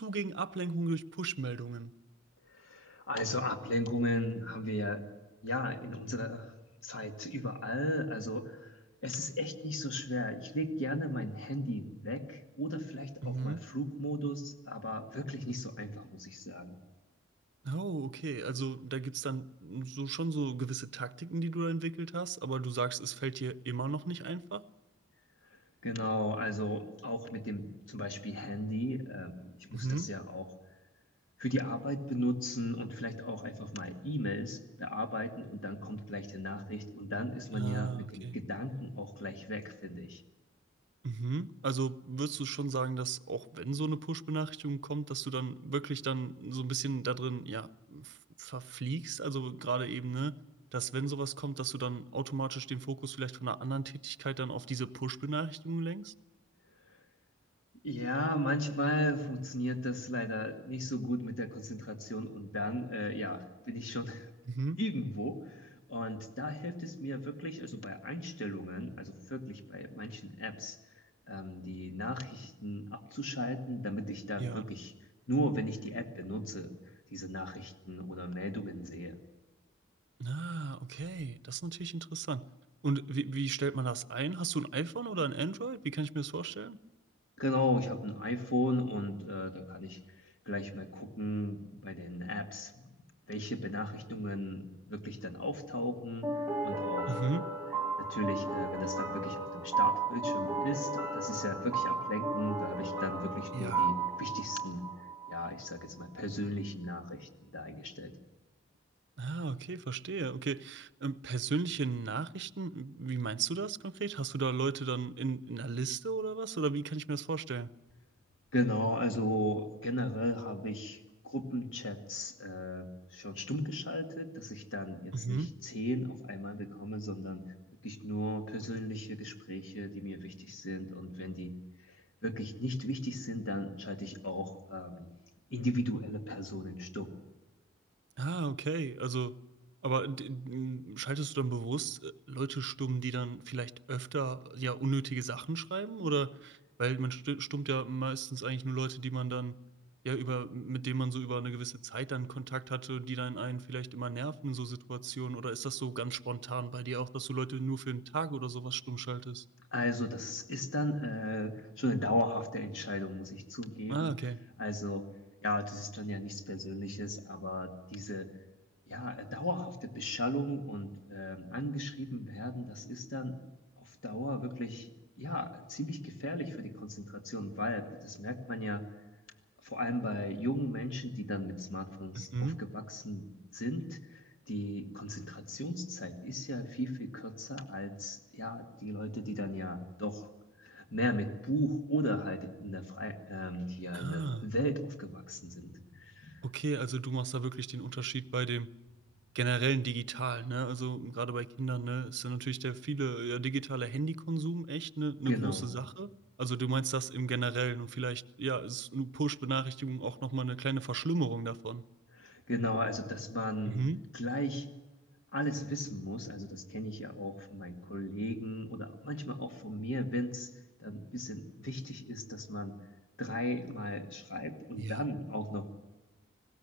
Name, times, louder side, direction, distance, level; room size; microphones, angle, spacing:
voice 1, 0.0-1.9 13.2-13.6 17.6-24.6 29.7-30.1 37.5-38.4 41.0-50.3 50.7-56.1 64.5-64.8 74.4-74.7 80.2-82.5 82.8-86.8 97.1-97.4 103.5-103.9 109.2-117.7 125.1-125.5 138.2-139.3 139.8-149.6 150.0-159.4 163.9-164.4 182.1-182.6 193.9-194.4 196.4-198.7 199.3-206.1 206.4-211.8 213.7-214.0 224.8-225.0, right 4 dB, 60° right, 0.6 m, -35 dB
voice 2, 2.5-5.0 5.4-6.5 6.8-16.8 25.5-30.5 31.4-40.2 57.8-64.3 64.8-70.8 71.3-74.9 75.3-76.7 77.1-79.2 87.4-92.9 93.3-96.3 96.6-97.2 98.0-104.8 105.3-108.1 118.5-127.4 127.8-131.5 132.2-135.1 135.5-137.1 159.7-164.1 164.6-165.0 165.4-168.3 168.9-173.4 173.8-174.9 175.2-178.8 179.6-190.3 190.6-196.4 205.3-205.6 212.2-213.8 214.1-214.7 215.3-220.5 220.8-222.8 223.2-225.7, left 1 dB, 75° left, 2.3 m, -36 dB
sound 1, 96.2-105.5, right 3 dB, 10° right, 1.2 m, -34 dB
20.0 x 16.5 x 7.9 m
head